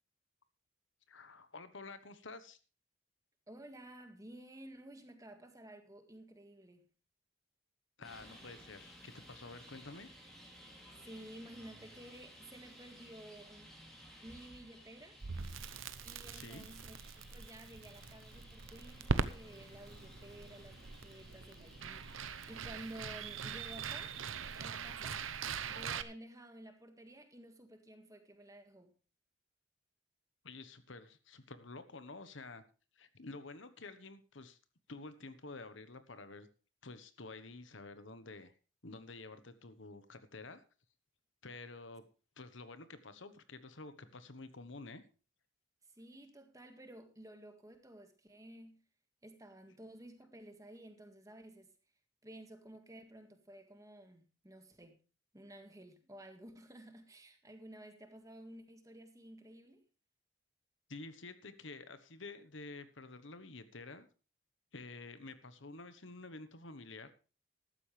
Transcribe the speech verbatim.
Hola Paula, ¿cómo estás? Hola, bien. Uy, me acaba de pasar algo increíble. Ah, no puede ser. ¿Qué te pasó? A ver, cuéntame. Sí, imagínate que se me perdió mi billetera y Sí. entonces pues ya llegué a la casa súper triste, la billetera, las tarjetas, el I D. Y cuando llego acá a la casa, me la habían dejado en la portería y no supe quién fue que me la dejó. Oye, súper, súper loco, ¿no? O sea, lo bueno que alguien, pues, tuvo el tiempo de abrirla para ver, pues, tu I D y saber dónde, dónde llevarte tu cartera. Pero, pues, lo bueno que pasó, porque no es algo que pase muy común, ¿eh? Sí, total, pero lo loco de todo es que estaban todos mis papeles ahí, entonces a veces pienso como que de pronto fue como, no sé, un ángel o algo. ¿Alguna vez te ha pasado una historia así increíble? Sí, fíjate que así de, de perder la billetera, eh, me pasó una vez en un evento familiar.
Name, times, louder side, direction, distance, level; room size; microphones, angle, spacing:
voice 1, 1.1-2.6 8.0-10.1 16.3-16.6 30.4-32.6 33.0-34.6 34.9-36.5 36.8-38.5 38.8-40.6 41.4-42.0 42.4-45.0 60.9-64.1 64.7-67.1, left 3 dB, 70° left, 1.2 m, -50 dB
voice 2, 3.5-6.9 11.0-13.8 14.2-15.2 16.0-24.2 24.6-25.2 25.7-28.9 45.9-48.8 49.2-51.7 52.2-55.0 55.3-59.8, right 1 dB, 15° right, 1.8 m, -53 dB
Traffic noise roadway noise, 8.0-24.6, equal, ahead, 3.4 m, -57 dB
Crackle, 15.2-26.0, right 5 dB, 85° right, 0.8 m, -41 dB
14.5 x 12.5 x 3.3 m
head